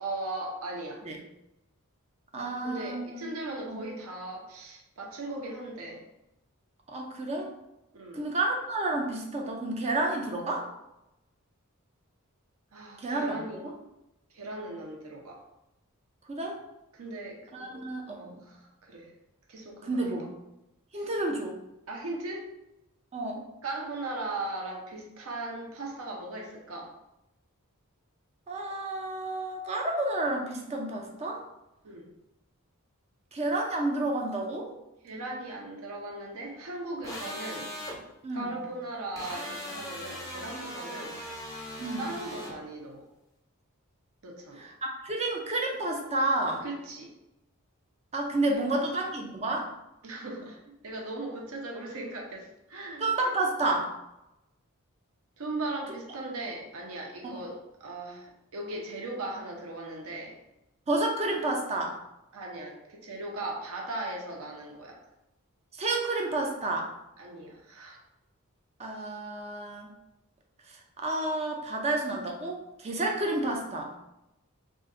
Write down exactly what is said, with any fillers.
어, 아니야. 네. 근데 아, 이쯤 되면 거의 다 맞춘 거긴 한데. 아, 그래? 음. 근데 까르보나라랑 비슷하다. 그럼 계란이 들어가? 아, 계란도 안 계란이, 들어가? 계란은 안 들어가. 그래? 근데 그, 그러면, 어. 아, 그래. 계속 그거 근데 해봐. 뭐? 힌트를 줘. 아, 힌트? 어. 까르보나라랑 비슷한 파스타가 뭐가 있을까? 아, 까르보나라랑 비슷한 파스타? 음. 계란이 안 들어간다고? 계란이 안 들어갔는데 한국에서는 응. 까르보나라를 하면은 계란보다는 응. 쌀국을 많이 넣어. 넣잖아. 아, 크림, 크림 파스타. 그치? 아, 근데 뭔가 또 딴 게 있는 거야? 내가 너무 구체적으로 생각했어. 쫀밥 파스타. tum바랑 비슷한데 아니야. 이거 어. 아 여기에 재료가 하나 들어갔는데 버섯 크림 파스타. 아니야. 그 재료가 바다에서 나는 거야. 새우 크림 파스타. 아니야. 아, 아, 바다에서 난다고? 게살 크림 파스타.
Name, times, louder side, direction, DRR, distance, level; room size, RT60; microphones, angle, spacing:
voice 1, 0.0-1.0 2.4-6.0 7.9-8.2 12.7-13.7 14.3-15.4 16.9-19.1 19.5-20.2 20.9-21.1 21.9-22.5 23.6-26.9 31.8-32.1 35.0-37.7 38.3-41.2 42.0-43.1 44.2-44.6 46.6-47.1 48.5-48.6 50.0-53.0 55.4-60.3 62.3-65.0 67.2-68.0, right 2 dB, 65° right, 0 dB, 0.7 m, -38 dB
voice 2, 2.3-3.2 3.7-3.8 6.9-7.5 8.1-10.7 13.0-13.4 16.3-16.6 17.5-18.4 19.8-20.3 20.9-21.6 23.1-23.4 28.5-31.4 33.3-34.7 38.2-38.6 41.8-42.1 44.6-46.6 48.1-49.7 53.0-53.9 57.2-57.4 60.9-62.0 65.7-66.9 68.8-69.9 70.7-73.9, right 2 dB, 30° right, 1 dB, 0.5 m, -30 dB
sound 1, 37.0-38.0 39.2-42.5, left 1 dB, 15° left, 0.7 m, -39 dB
2.5 x 2.2 x 3.6 m, 0.89 s
head